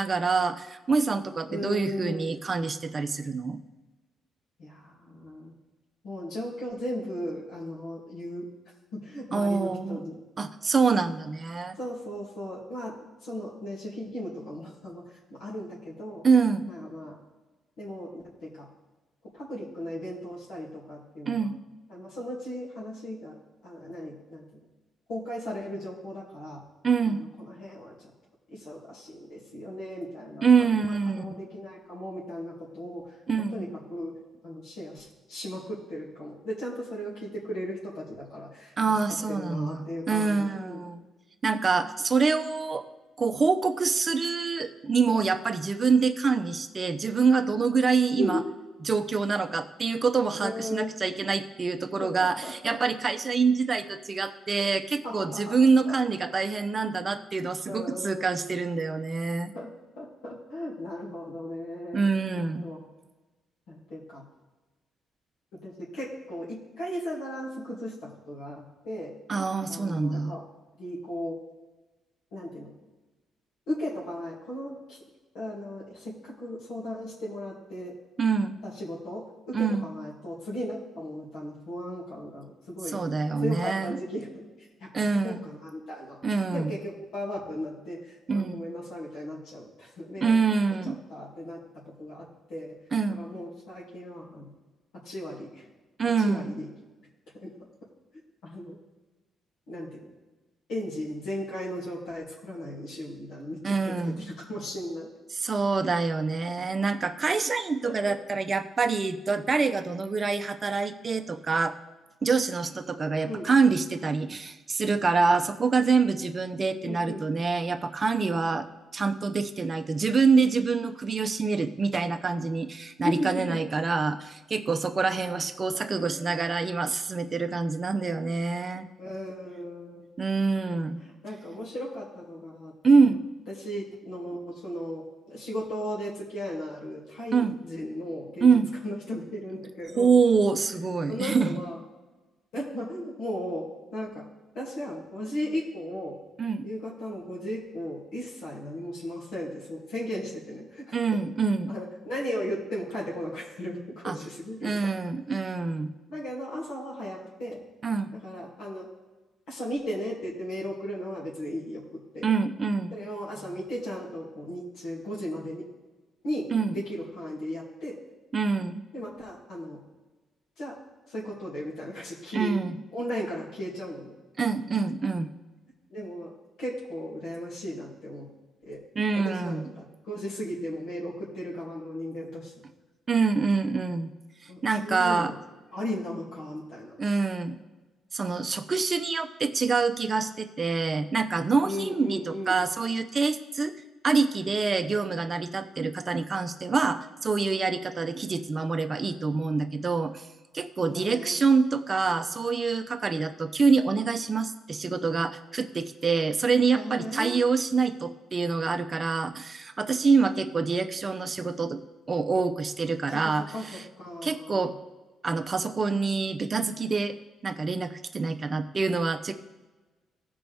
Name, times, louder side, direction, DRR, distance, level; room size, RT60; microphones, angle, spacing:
voice 1, 0.0-3.6 9.3-10.0 10.4-11.8 16.2-16.7 21.3-21.6 26.8-27.3 30.4-31.4 33.3-33.7 38.8-41.0 41.4-42.8 43.2-48.4 48.9-59.5 61.9-62.7 69.3-70.3 78.2-78.6 79.5-79.8 82.9-84.0 84.9-85.4 86.2-86.7 88.3-88.6 90.2-91.0 92.9-93.2 96.0-96.6 103.6-104.3 105.4-111.7 112.2-118.7 118.9-128.9 130.2-131.0 132.8-133.2 137.3-137.6 138.4-138.7 140.0-141.6 146.4-146.7 150.9-151.7 154.0-154.2 154.6-155.9 157.8-158.1 162.2-162.9 166.5-166.8 168.3-168.8 172.3-172.7 174.4-175.3 179.0-179.7 183.1-184.1 184.6-185.3 187.0-187.6 188.1-193.7 194.0-200.2 200.5-211.8 212.1-213.4 213.7-213.8 214.2-214.7 215.2-217.1 217.4-219.3, right 4 dB, 35° right, 7 dB, 0.6 m, -26 dB
voice 2, 1.5-2.3 4.6-5.5 6.0-8.5 8.9-10.2 11.8-13.0 13.2-16.2 16.7-17.2 17.8-18.7 19.3-21.5 21.9-23.3 23.6-24.5 25.1-26.6 27.0-28.1 28.5-34.1 34.4-39.0 39.3-40.8 48.2-48.4 50.4-50.9 52.0-52.8 55.0-55.6 55.8-56.0 57.7-58.6 59.5-59.7 60.0-62.0 62.3-62.8 63.7-64.2 65.5-69.1 69.7-70.4 70.8-71.4 72.3-72.7 73.7-75.0 75.3-77.9 78.6-83.0 83.4-84.3 84.6-86.2 86.5-90.3 90.8-92.7 93.1-94.5 95.0-95.6 96.2-96.7 97.4-97.5 98.4-98.8 99.7-100.1 100.7-105.1 107.8-108.2 113.2-113.5 116.8-117.2 123.0-123.6 125.3-125.4 126.0-126.4 129.0-130.1 131.0-133.2 133.5-138.5 138.8-140.2 141.1-141.8 142.5-144.2 144.5-146.1 146.6-151.2 151.7-154.9 156.1-157.6 158.1-158.9 159.5-161.8 162.1-162.3 162.9-165.7 166.2-168.0 168.9-169.8 170.6-170.7 171.1-172.5 172.9-174.1 175.9-176.3 176.6-178.3 178.6-178.8 179.1-182.7 184.5-185.3 185.7-186.9 191.6-192.5 200.8-201.4 206.7-207.4 213.1-214.7, equal, 85° left, -6 dB, 2.5 m, -36 dB
15.0 x 5.2 x 3.5 m, 1.2 s
cardioid pair, 90°, 0 cm